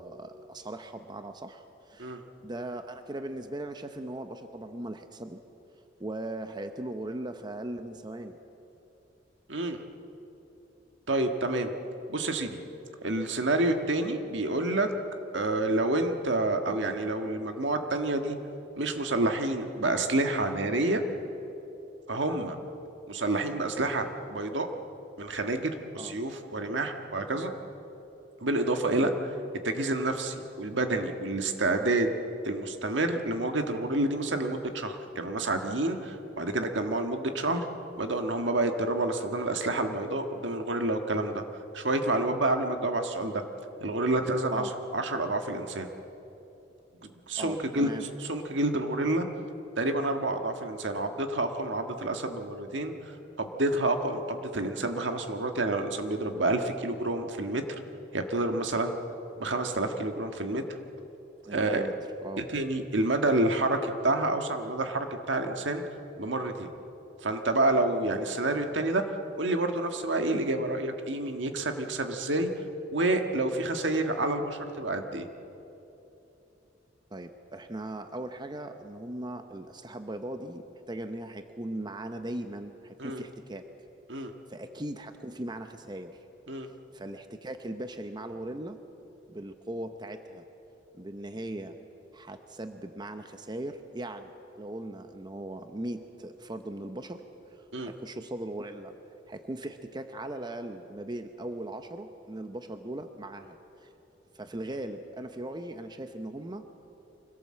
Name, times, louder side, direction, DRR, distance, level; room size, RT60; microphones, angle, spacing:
voice 1, 0.0-5.4 6.0-8.4 26.0-26.2 28.9-29.1 44.5-44.7 47.4-48.0 60.5-60.6 61.5-61.9 62.2-62.4 77.1-83.7 84.2-86.2 86.9-88.8 89.3-90.4 91.0-91.8 92.1-94.3 94.6-97.2 97.5-98.9 99.3-103.6 103.8-103.9 104.3-106.7, right 1 dB, 25° right, 8 dB, 0.8 m, -39 dB
voice 2, 9.5-9.8 11.1-11.7 12.1-12.6 13.0-14.9 15.3-18.4 18.8-21.0 22.1-22.6 23.1-24.7 25.2-27.5 28.4-29.1 29.6-32.1 32.4-37.7 38.0-41.4 41.7-43.4 43.8-45.9 47.0-47.9 48.2-49.3 49.8-52.9 53.4-57.6 58.1-59.0 59.4-60.6 61.5-61.8 62.4-65.8 66.2-66.7 67.2-72.5 72.9-75.3 83.0-83.2 84.1-84.3 86.5-86.7 97.7-97.9, right 2 dB, 70° right, 5 dB, 1.6 m, -28 dB
24.5 x 17.0 x 7.6 m, 3.0 s
head